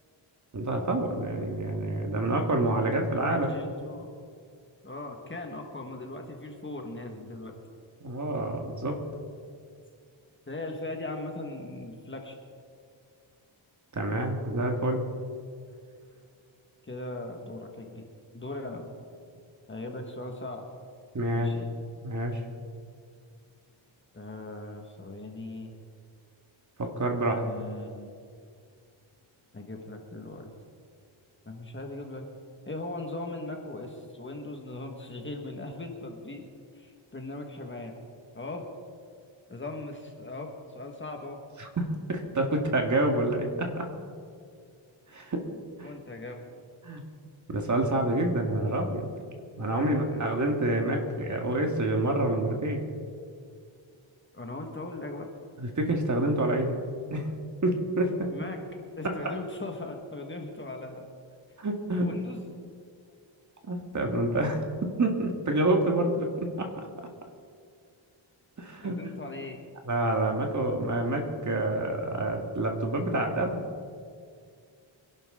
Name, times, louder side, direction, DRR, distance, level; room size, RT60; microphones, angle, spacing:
voice 1, 0.5-3.5 8.0-9.0 13.9-15.0 21.1-21.5 22.0-22.4 26.8-27.4 41.6-43.8 45.1-45.4 45.8-45.9 46.8-47.0 47.5-49.1 49.6-52.8 55.6-56.8 57.1-57.3 57.6-58.3 59.0-59.3 61.6-62.1 63.7-66.7 68.6-69.0 69.8-73.7, right 1 dB, 35° right, 3 dB, 1.9 m, -28 dB
voice 2, 3.2-4.1 4.8-7.6 10.5-12.4 16.8-18.1 18.3-18.9 19.7-20.6 21.3-21.7 24.1-25.7 27.4-28.1 29.5-30.5 31.5-32.3 32.7-36.5 36.7-38.0 38.3-38.6 39.5-41.4 45.8-46.4 49.7-50.2 54.3-55.3 58.3-58.6 59.0-61.1 61.9-62.5 68.8-69.6, left 2 dB, 25° left, 2 dB, 1.7 m, -39 dB
25.0 x 11.5 x 3.8 m, 2.2 s
wide cardioid pair, 130°, 48 cm